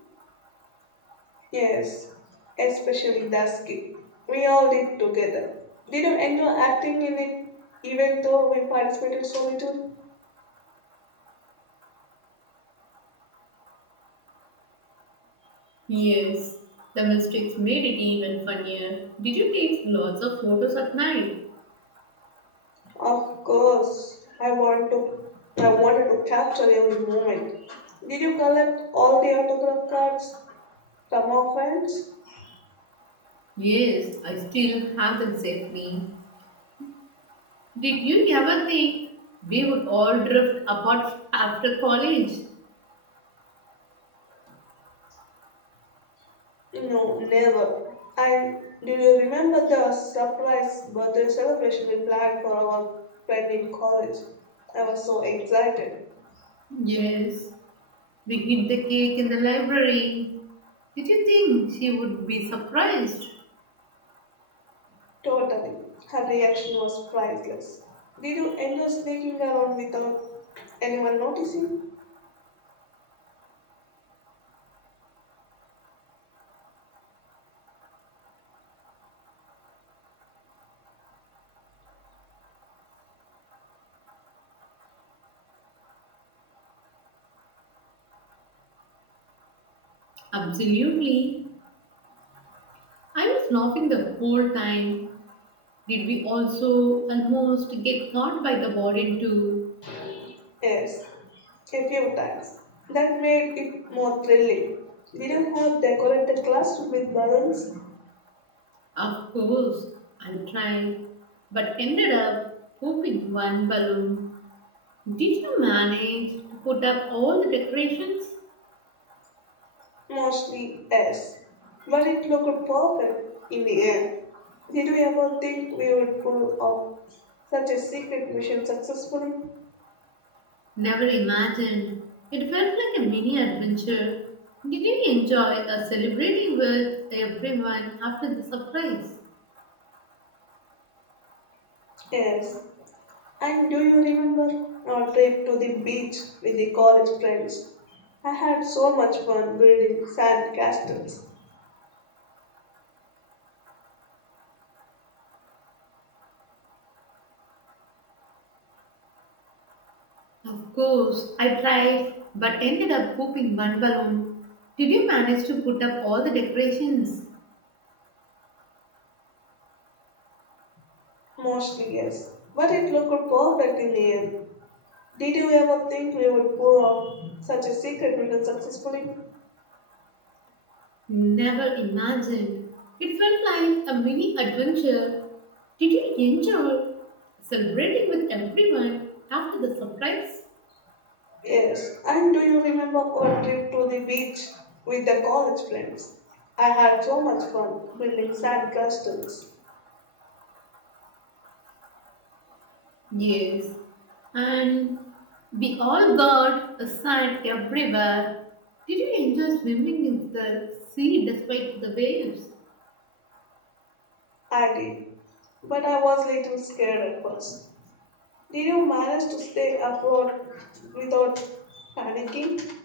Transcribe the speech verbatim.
Yes, especially Dusky. We all did together. Did you enjoy acting in it even though we participated so little? Yes, the mistakes made it even funnier. Did you take lots of photos at night? Of course, I want to I wanted to capture every moment. Did you collect all the autograph cards from our friends? Yes, I still have them safely. Did you ever think we would all drift apart after college? No, never. And do you remember the surprise birthday celebration we planned for our friend in college? I was so excited. Yes, we hid the cake in the library. Did you think she would be surprised? Totally. Her reaction was priceless. Did you enjoy sneaking around without anyone noticing? Absolutely. I was laughing the whole time. Did we also almost get caught by the warden too? Yes, a few times. That made it more thrilling. Did you have decorated classroom with balloons? Of course, I tried, but ended up pooping one balloon. Did you manage to put up all the decorations? Mostly yes, but it looked perfect in the end. Did we ever think we would pull off such a secret mission successfully? Never imagined. It felt like a mini adventure. Did you enjoy uh, celebrating with everyone after the surprise? Yes. And do you remember our trip to the beach with the college friends? I had so much fun building sand castles. Of course, I tried, but ended up pooping one balloon. Did you manage to put up all the decorations? Mostly yes. But it looked perfect in the end. Did you ever think we would pull off such a secret mission successfully? Never imagined. It felt like a mini adventure. Did you enjoy celebrating with everyone after the surprise? Yes. And do you remember our trip to the beach with the college friends? I had so much fun building sand castles. Yes. And we all got a sand everywhere. Did you enjoy swimming in the sea despite the waves? I did. But I was a little scared at first. Did you manage to stay afloat without panicking?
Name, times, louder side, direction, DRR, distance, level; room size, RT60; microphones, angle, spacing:
voice 1, 1.5-2.0 2.6-3.8 4.3-5.5 5.9-7.3 7.8-9.8 23.0-23.2 23.4-24.1 24.4-25.1 25.6-27.4 27.7-30.3 31.1-32.0 32.3-32.5 46.7-47.7 48.2-48.5 48.8-52.8 53.3-54.1 54.7-55.9 65.2-65.7 66.1-67.6 68.2-70.2 70.6-71.7 99.8-100.3 100.6-101.1 101.7-102.4 102.9-104.6 105.1-107.8 120.1-121.3 121.9-123.2 123.5-124.1 124.7-126.8 127.5-129.3 142.1-142.5 143.4-144.5 144.8-147.6 148.2-151.2 171.4-172.2 172.5-174.3 175.1-179.1 191.4-194.5 194.9-195.9 196.6-199.4 214.5-214.9 215.6-217.5 218.5-220.7 220.9-221.3 221.7-222.5, left 2 dB, 65° left, 1 dB, 5.3 m, -22 dB
voice 2, 15.9-16.4 17.0-21.3 33.6-36.1 37.8-39.0 39.4-42.4 56.7-57.4 58.3-60.3 61.0-63.3 90.3-91.3 93.1-95.0 95.9-99.6 109.0-109.8 110.2-111.0 111.5-112.4 112.8-114.2 115.1-116.4 116.6-118.2 130.8-131.9 132.3-134.2 134.6-139.0 160.4-164.3 164.8-167.1 181.1-182.6 183.0-185.2 185.8-186.8 187.5-189.0 189.3-190.2 203.1-203.7 204.3-204.9 205.5-208.3 208.9-210.6 211.0-212.3, right 2 dB, 35° right, 2 dB, 3.4 m, -23 dB
26.0 x 9.2 x 6.0 m, 0.67 s
omnidirectional pair, 2.1 m